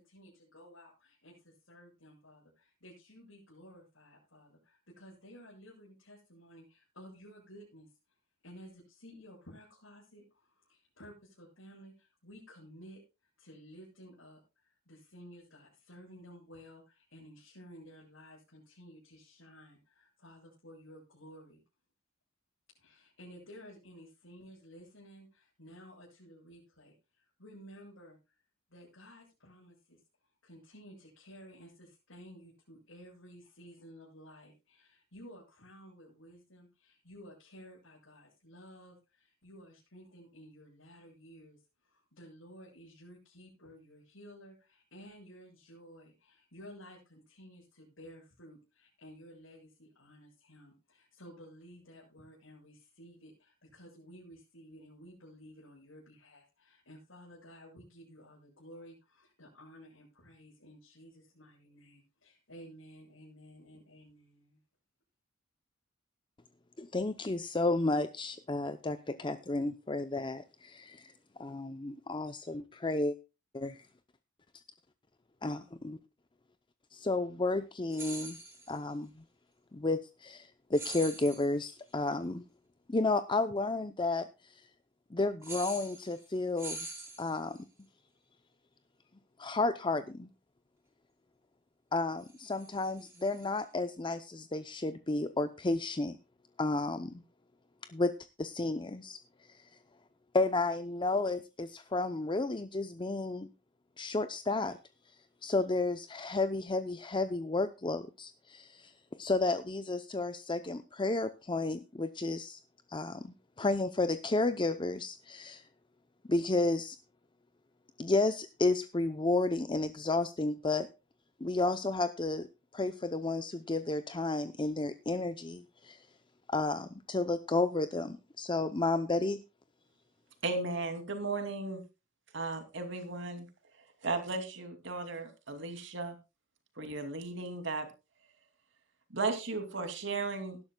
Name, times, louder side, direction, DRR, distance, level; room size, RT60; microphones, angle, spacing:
voice 1, 0.0-7.9 8.4-13.0 13.4-21.6 22.8-28.4 28.7-30.0 30.4-64.6, equal, 85° left, -6 dB, 7.5 m, -54 dB
voice 2, 66.8-71.1 71.4-73.2 73.5-73.8 75.4-76.0 76.9-78.4 78.7-79.1 79.7-82.4 82.9-84.5 85.1-86.9 87.2-87.6 89.4-90.3 91.9-96.2 96.6-97.2 97.9-98.1 98.4-99.2 100.3-103.5 104.0-104.8 105.4-108.9 109.2-112.6 112.9-115.6 116.3-117.0 118.0-120.9 121.4-122.5 122.7-126.0 126.5-129.4, left 2 dB, 25° left, 10 dB, 0.6 m, -32 dB
sound 1, 77.9-78.8 80.7-81.7 85.4-86.3 86.6-87.6 92.2-93.6, right 2 dB, 10° right, 4.2 m, -44 dB
voice 3, 130.4-131.8 132.3-133.5 134.0-136.2 136.8-137.9 139.1-140.6, right 3 dB, 65° right, 7 dB, 2.7 m, -35 dB
18.5 x 12.0 x 2.3 m, 0.28 s
head